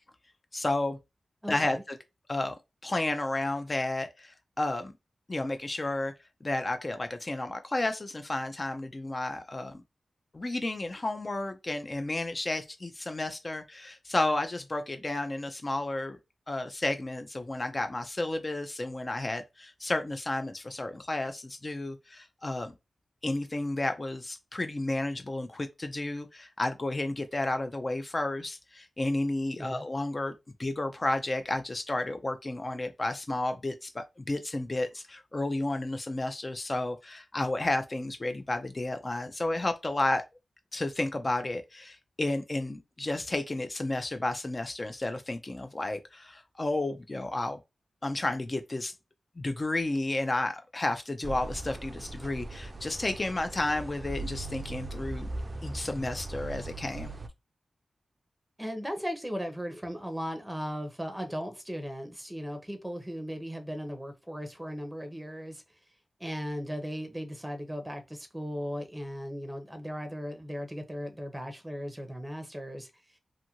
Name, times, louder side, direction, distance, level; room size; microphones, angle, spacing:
voice 1, 0.5-1.0 1.5-2.0 2.3-4.9 5.3-6.1 6.4-9.8 10.3-16.2 16.5-22.7 23.2-30.3 30.6-40.2 40.7-47.6 48.0-48.9 49.4-55.3 55.6-57.1, left 2 dB, 35° left, 0.4 m, -32 dB
voice 2, 1.4-1.8 29.6-29.9 58.6-65.8 66.2-73.2, equal, 5° right, 0.6 m, -37 dB
sound 1, 51.2-57.3, right 2 dB, 40° right, 0.4 m, -39 dB
2.6 x 2.5 x 2.8 m
cardioid pair, 65°, 0 cm